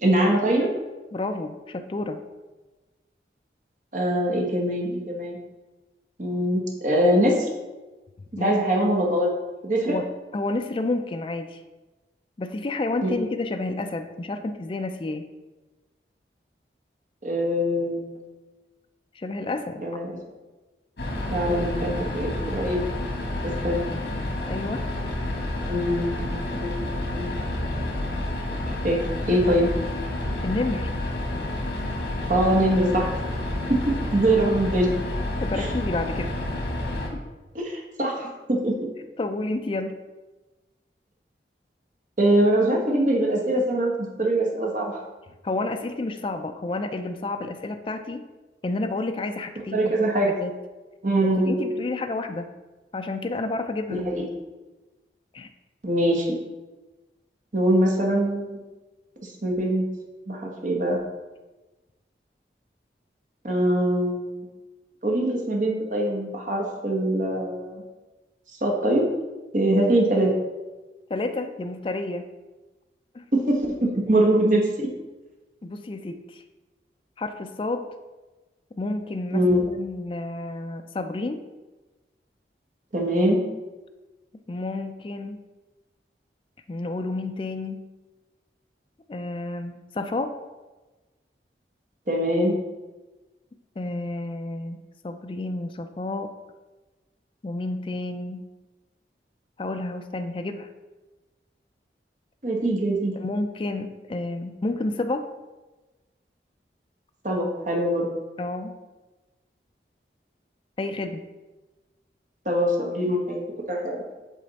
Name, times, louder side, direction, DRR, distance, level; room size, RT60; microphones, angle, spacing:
voice 1, 0.0-0.7 3.9-5.4 6.2-7.5 8.3-9.3 9.6-10.0 13.0-13.1 17.2-18.2 19.8-20.2 21.3-22.8 23.4-23.8 25.7-27.3 28.8-29.0 29.3-29.7 32.3-33.1 33.7-34.9 35.5-35.7 37.5-38.9 42.2-43.9 44.2-45.0 49.7-50.3 51.0-51.8 53.9-54.2 55.8-56.4 57.5-58.6 59.2-59.9 60.3-61.0 63.4-64.5 65.0-67.8 68.6-69.0 69.5-70.3 73.3-74.9 79.3-79.6 82.9-83.4 92.1-92.5 102.4-103.1 107.2-108.1 112.4-114.0, right 1 dB, 45° right, 0 dB, 1.1 m, -23 dB
voice 2, 1.1-2.2 8.4-8.6 9.8-11.6 12.4-15.2 19.1-19.8 24.5-24.9 30.4-30.9 35.4-36.4 37.1-37.3 39.2-40.0 45.4-48.3 48.6-50.1 50.4-50.5 51.2-52.5 52.9-54.1 55.3-55.5 69.6-69.7 71.1-72.3 73.1-73.2 75.6-76.4 77.2-77.9 78.8-81.4 84.5-85.4 86.7-87.9 89.1-90.4 93.8-94.8 95.0-96.3 97.4-98.4 99.6-100.7 103.2-105.3 108.4-108.7 110.8-111.2, left 2 dB, 30° left, 7 dB, 0.3 m, -30 dB
sound 1, 21.0-37.1, left 1 dB, 85° left, 1.4 m, -29 dB
8.3 x 3.4 x 4.0 m, 1.2 s
head